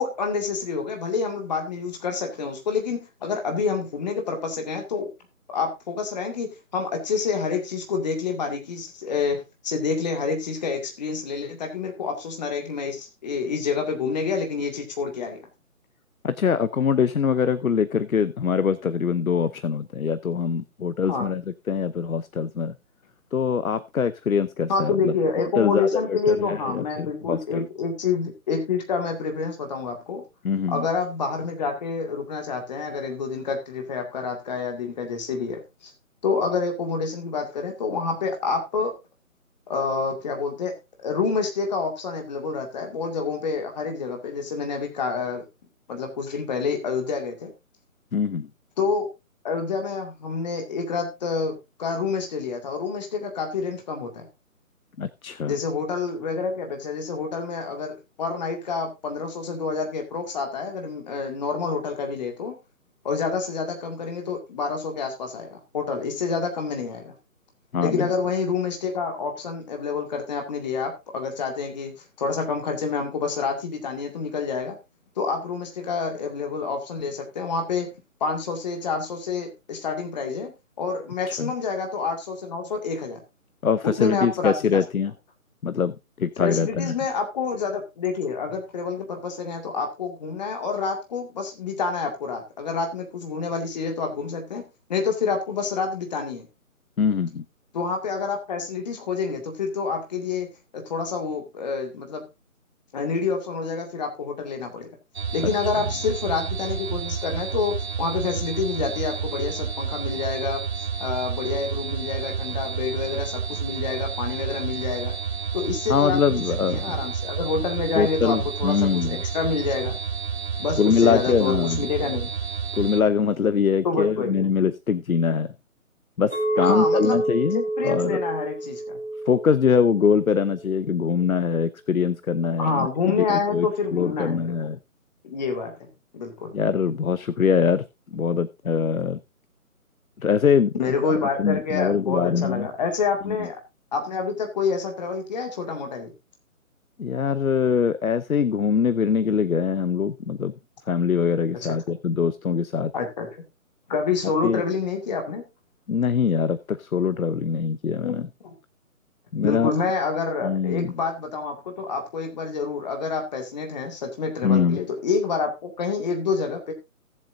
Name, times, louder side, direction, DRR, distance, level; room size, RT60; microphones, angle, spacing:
voice 1, 0.0-5.1 5.5-15.5 21.1-21.3 24.7-30.2 30.7-35.9 36.2-38.9 39.7-40.7 41.0-45.4 45.9-47.5 48.8-49.1 49.4-54.3 55.5-62.5 63.0-67.1 67.8-71.9 72.2-74.8 75.2-77.9 78.2-80.5 80.8-83.2 83.8-84.8 86.4-94.6 94.9-96.5 97.7-102.2 102.9-104.9 105.3-115.2 115.5-116.4 116.7-119.9 120.6-122.3 123.8-124.5 126.6-127.2 127.8-129.0 132.6-134.7 135.2-135.7 136.1-136.5 140.7-143.6 143.9-146.1 151.7-151.8 152.9-153.3 153.9-155.4 158.0-158.5 159.4-166.7, left 5 dB, 30° left, 3 dB, 2.2 m, -28 dB
voice 2, 16.2-22.7 23.3-25.1 25.6-27.7 30.4-30.9 48.1-48.5 55.0-55.5 67.7-68.1 81.4-81.5 83.6-85.1 85.6-86.9 97.0-97.4 115.9-116.8 118.0-119.2 120.8-121.8 122.8-125.5 126.2-128.2 129.3-134.8 136.5-137.8 138.1-139.2 140.2-140.7 141.0-141.1 141.4-142.7 143.3-143.4 147.0-150.5 150.9-152.9 154.4-154.6 155.9-158.2 159.3-159.7 160.4-160.9 164.4-164.8, left 6 dB, 70° left, 15 dB, 0.8 m, -23 dB
sound 1, 105.1-123.0, right 6 dB, 50° right, 0.6 m, -30 dB
Chink clink, 126.3-130.6, right 1 dB, ahead, 0.7 m, -27 dB
18.0 x 7.5 x 2.6 m, 0.24 s
figure-of-eight pair, 155°, 43 cm